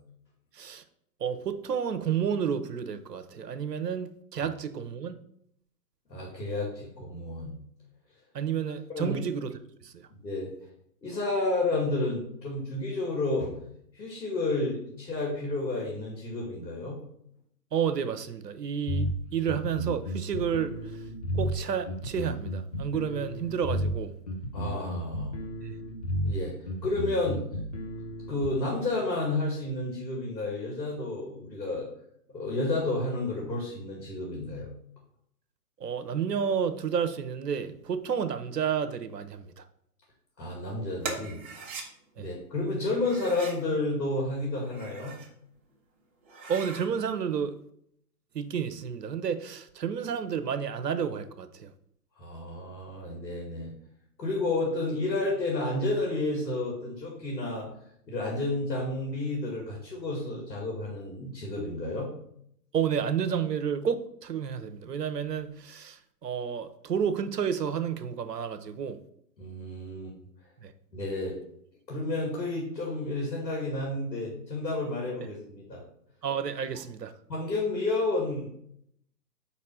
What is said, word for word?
어 보통은 공무원으로 분류될 것 같아요. 아니면은 계약직 공무원? 아, 계약직 공무원. 아니면은 그럼 정규직으로 될 수 있어요. 이제 이 사람들은 좀 주기적으로 휴식을 취할 필요가 있는 직업인가요? 어 네 맞습니다. 이 일을 하면서 휴식을 꼭 취하 취해야 합니다. 안 그러면 힘들어 가지고 아, 예. 그러면 그 남자만 할 수 있는 직업인가요? 여자도 우리가 어, 여자도 하는 것을 볼 수 있는 직업인가요? 어 남녀 둘 다 할 수 있는데 보통은 남자들이 많이 합니다. 아, 남자들이. 네. 네. 그러면 젊은 사람들도 하기도 하나요? 어 근데 젊은 사람들도 있긴 있습니다. 근데 젊은 사람들은 많이 안 하려고 할 것 같아요. 아, 네네. 그리고 어떤 일할 때는 안전을 위해서 어떤 조끼나 이런 안전 장비들을 갖추고서 작업하는 직업인가요? 어 네. 안전장비를 꼭 착용해야 됩니다. 왜냐면은 어 도로 근처에서 하는 경우가 많아 가지고 음, 네. 네. 그러면 거의 조금 이렇게 생각이 나는데 정답을 말해 네. 보겠습니다. 어 네 알겠습니다. 환경미화원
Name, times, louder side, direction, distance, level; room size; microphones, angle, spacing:
voice 1, 1.2-5.2 8.3-10.0 17.7-21.0 21.3-24.1 25.6-25.8 35.8-39.7 42.2-42.3 46.5-47.6 48.3-51.7 62.7-69.0 70.6-70.7 76.2-77.1, right 7 dB, 75° right, 0.9 m, -31 dB
voice 2, 6.1-7.5 8.9-9.2 10.2-10.5 11.0-13.6 13.9-17.0 24.5-25.3 26.2-26.5 26.8-27.4 28.3-31.9 32.3-34.7 40.4-41.4 42.2-45.1 52.2-53.7 54.2-57.7 58.1-62.1 69.4-70.1 70.9-71.4 71.9-75.8 77.3-78.5, left 2 dB, 80° left, 2.5 m, -31 dB
sound 1, 18.9-28.5, equal, 25° left, 0.5 m, -33 dB
sound 2, 41.0-41.9 43.0-43.6 44.5-45.3 45.7-45.8 46.2-46.9, right 4 dB, 30° right, 1.3 m, -40 dB
4.8 x 4.2 x 5.6 m
hypercardioid pair, 140°, 50 cm